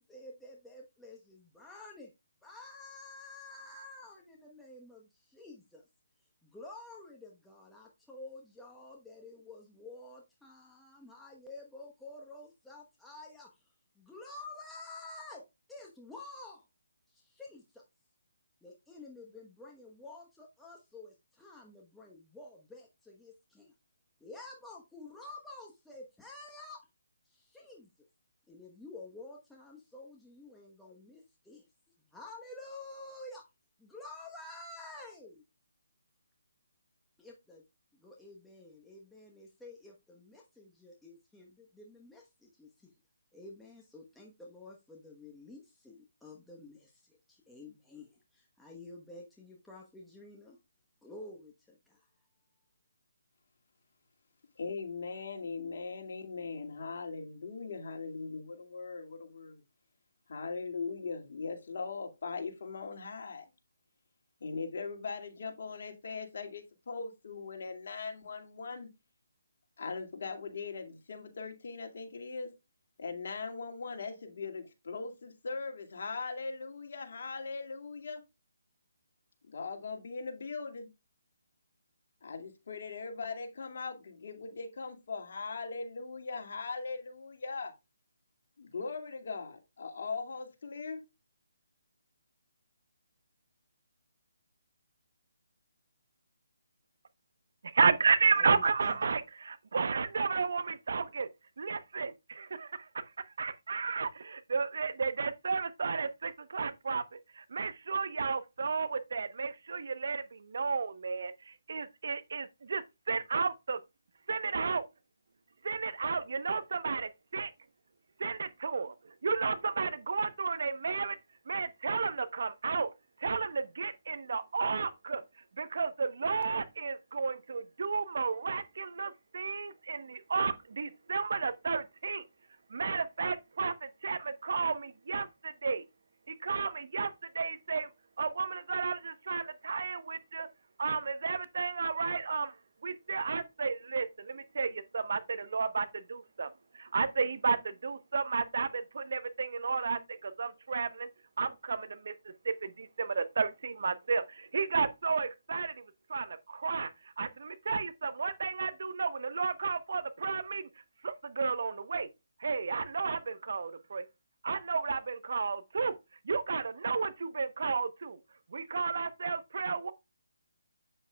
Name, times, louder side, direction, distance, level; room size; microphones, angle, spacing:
voice 1, 0.0-2.1 2.4-5.8 6.4-13.5 14.0-15.4 15.7-16.6 17.1-17.8 18.6-23.7 24.2-26.8 27.2-27.9 28.5-31.7 32.1-33.4 33.8-35.4 37.2-37.6 37.9-42.9 43.3-50.6 51.0-52.0 98.3-99.0, left 2 dB, 5° left, 1.1 m, -50 dB
voice 2, 54.6-59.6 60.3-63.4 64.4-68.9 69.8-72.5 73.0-78.2 79.5-80.9 82.2-87.7 88.6-91.0, left 4 dB, 60° left, 2.2 m, -40 dB
voice 3, 97.6-101.3 101.6-103.0 103.4-113.8 114.3-114.8 115.6-117.5 118.2-118.9 119.2-121.2 121.5-122.9 123.2-125.2 125.6-132.2 132.7-135.8 136.3-137.9 138.2-140.5 140.8-142.6 142.8-151.1 151.4-155.8 156.1-160.7 161.0-162.1 162.4-164.1 164.4-166.0 166.2-168.2 168.5-169.9, right 5 dB, 65° right, 0.9 m, -32 dB
8.2 x 7.6 x 2.3 m
figure-of-eight pair, 155°, 0 cm